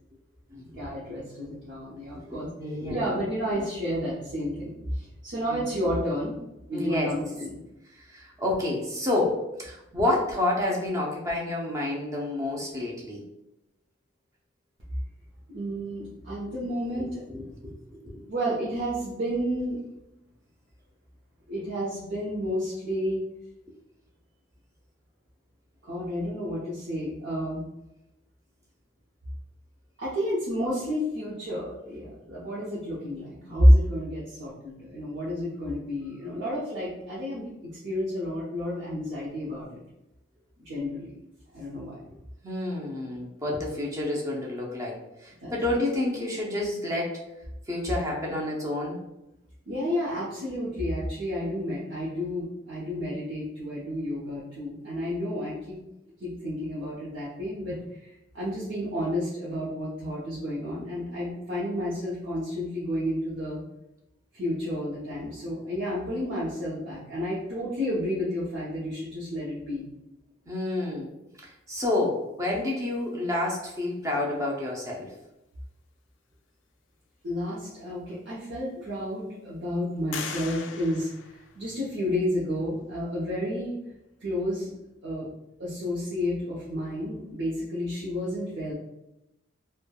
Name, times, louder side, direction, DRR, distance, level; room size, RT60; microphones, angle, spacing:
voice 1, 0.8-2.5 2.9-6.3 6.7-7.6 15.5-17.2 18.3-19.8 21.5-23.2 25.8-27.6 30.0-37.5 37.8-39.8 40.6-41.1 41.5-42.0 45.4-45.5 49.7-55.8 56.2-63.6 64.3-69.8 77.2-81.1 81.5-83.8 84.2-84.8 85.0-85.3 85.6-88.7, equal, 75° right, -9 dB, 0.8 m, -30 dB
voice 2, 2.1-3.2 5.5-5.6 6.7-7.1 8.0-13.2 17.0-18.2 42.4-47.2 47.7-49.0 70.5-71.1 71.4-75.1, left 2 dB, 20° right, -2 dB, 0.6 m, -29 dB
Impulsional Response Tànger Building Hall, 77.9-78.0 78.5-79.2 80.1-82.1, left 6 dB, 90° left, 0.3 m, -40 dB
3.1 x 2.2 x 2.2 m, 0.90 s
head